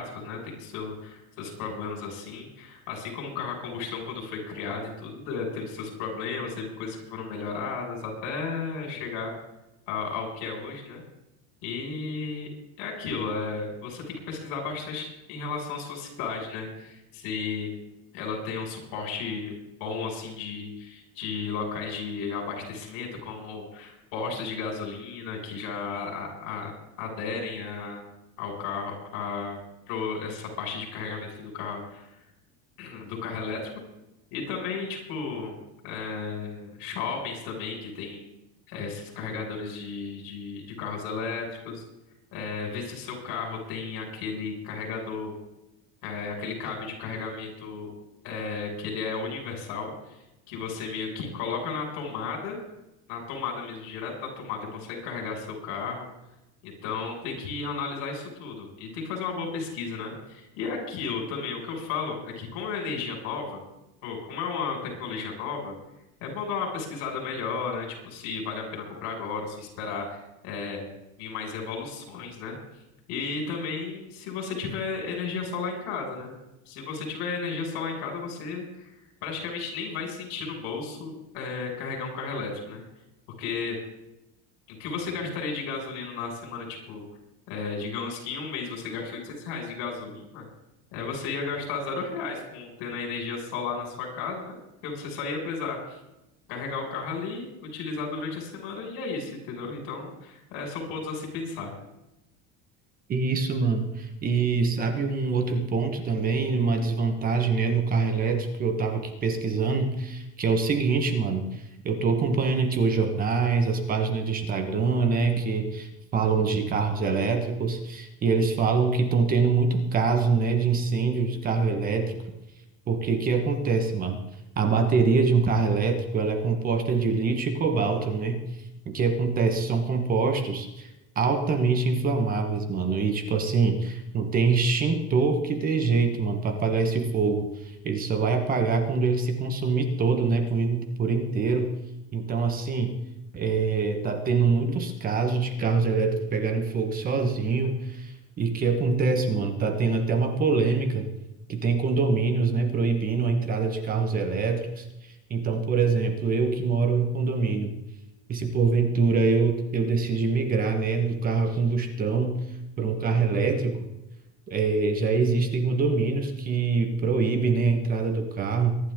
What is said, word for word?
aspas, né? Tem seu, seus problemas assim. Assim como o carro a combustão, quando foi criado e tudo, né, teve seus problemas, teve coisas que foram melhoradas até chegar a- ao que é hoje, né? E é aquilo, é, você tem que pesquisar bastante em relação à sua cidade, né? Se ela tem um suporte bom, assim, de, de locais de abastecimento, como postos de gasolina, que já a- a- aderem a- ao carro, a, pro- essa parte de carregamento do carro do carro elétrico. E também, tipo, é, shoppings também, que tem é, esses carregadores de, de, de carros elétricos. É, ver se o seu carro tem aquele carregador, é, aquele cabo de carregamento é, que ele é universal, que você meio que coloca na tomada, na tomada mesmo, direto da tomada, e consegue carregar seu carro. Então tem que analisar isso tudo. E tem que fazer uma boa pesquisa, né? E é aquilo também, o que eu falo é que como é energia nova, ou como é uma tecnologia nova, é bom dar uma pesquisada melhor, né? Tipo, se vale a pena comprar agora, se esperar é, vir mais evoluções, né? E também se você tiver energia solar em casa, né? Se você tiver energia solar em casa, você praticamente nem vai sentir no bolso é, carregar um carro elétrico, né? Porque o que você gastaria de gasolina na semana, tipo, é, digamos que em um mês você gastou oitocentos reais de gasolina, é, você ia gastar zero reais com tendo a energia solar na sua casa, né? Porque você só ia precisar carregar o carro ali, utilizar durante a semana e é isso, entendeu? Então, é, são pontos a se pensar. Isso, mano. E sabe um outro ponto também, uma desvantagem, né, no carro elétrico que eu tava aqui pesquisando, que é o seguinte, mano. Eu tô acompanhando aqui os jornais, as páginas de Instagram, né, que falam de carros elétricos, e eles falam que estão tendo muito caso, né, de incêndio de carro elétrico. Porque que acontece, mano? A bateria de um carro elétrico, ela é composta de lítio e cobalto, né? O que acontece? São compostos altamente inflamáveis, mano. E tipo assim, não tem extintor que dê jeito, mano, para apagar esse fogo. Ele só vai apagar quando ele se consumir todo, né, por, in- por inteiro. Então, assim, é, tá tendo muitos casos de carros elétricos pegarem fogo sozinho. E o que acontece, mano? Tá tendo até uma polêmica que tem condomínios, né, proibindo a entrada de carros elétricos. Então, por exemplo, eu que moro no condomínio, e se porventura eu, eu decidir migrar, né, do carro a combustão para um carro elétrico, eh, já existem condomínios que proíbem, né, a entrada do carro.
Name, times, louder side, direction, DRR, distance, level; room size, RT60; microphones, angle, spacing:
voice 1, 0.0-9.3 9.9-11.0 11.6-12.5 12.8-17.7 18.1-19.5 19.8-26.7 27.0-28.1 28.4-32.2 32.8-33.7 34.3-38.3 38.7-41.8 42.3-45.3 46.0-47.9 48.2-52.6 53.1-56.1 56.6-63.6 64.0-65.7 66.2-70.9 71.2-72.6 73.1-76.3 76.7-78.9 79.2-82.8 83.4-83.8 84.7-87.0 87.5-90.4 90.9-96.0 96.5-101.7, left 5 dB, 70° left, 1 dB, 6.0 m, -34 dB
voice 2, 103.1-122.2 122.9-124.2 124.6-128.5 128.9-130.9 131.1-141.8 142.1-143.0 143.3-151.1 151.5-157.7 158.3-162.5 162.8-163.9 164.5-168.8, right 4 dB, 25° right, 6 dB, 1.4 m, -24 dB
24.0 x 11.0 x 3.8 m, 0.92 s
cardioid pair, 165°, 33 cm